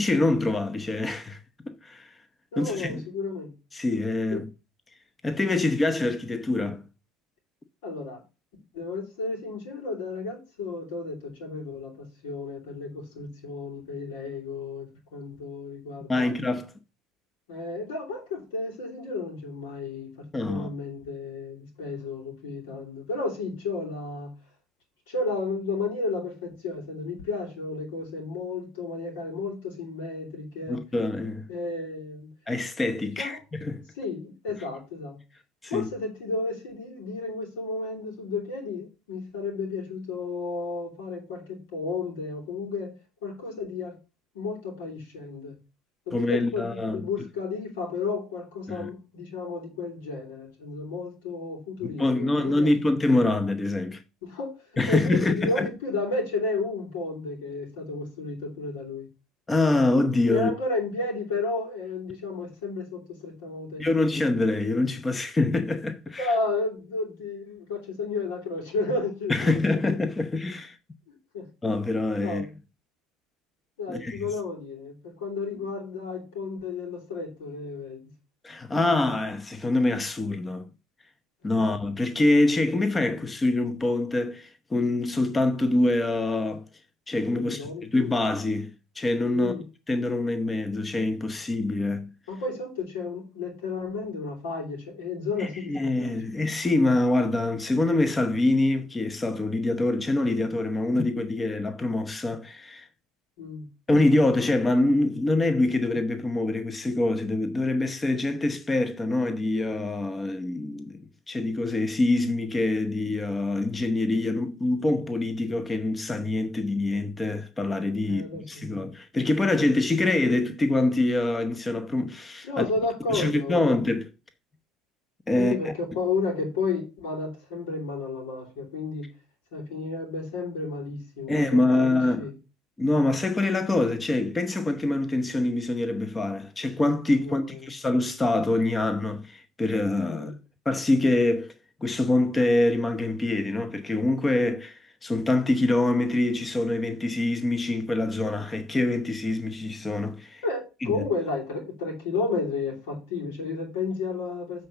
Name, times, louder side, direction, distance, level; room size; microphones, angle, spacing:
voice 1, 0.0-1.4 1.7-2.1 2.6-3.0 3.7-4.5 5.2-6.8 16.1-16.7 20.3-20.7 30.7-31.5 32.5-33.9 35.6-35.9 46.1-47.0 48.7-48.9 52.0-54.0 54.8-55.7 59.5-60.5 63.8-66.3 69.3-70.8 71.6-72.5 73.9-74.3 78.4-80.7 81.4-86.7 87.1-89.6 89.9-92.1 95.4-102.9 103.9-111.0 111.3-122.7 123.1-124.1 125.3-125.5 131.3-132.3 132.8-140.3 140.7-141.5 141.8-150.4 150.9-151.0, left 2 dB, 20° left, 0.8 m, -25 dB
voice 2, 2.5-3.5 4.3-4.4 7.8-8.2 8.7-16.3 17.5-20.1 20.4-24.3 25.1-30.8 31.5-32.3 33.0-33.4 34.0-35.2 35.7-42.9 43.2-44.0 44.3-45.5 46.1-52.7 54.2-54.5 54.9-59.1 60.3-63.9 66.2-69.6 71.3-71.5 72.2-72.5 73.8-78.0 87.3-87.9 89.3-89.6 92.3-96.1 103.4-103.7 118.0-118.8 122.4-123.7 125.3-129.1 129.5-132.3 137.2-137.6 140.1-140.3 150.4-154.7, left 3 dB, 80° left, 2.8 m, -32 dB
7.5 x 3.9 x 5.8 m
hypercardioid pair, 80°, 0 cm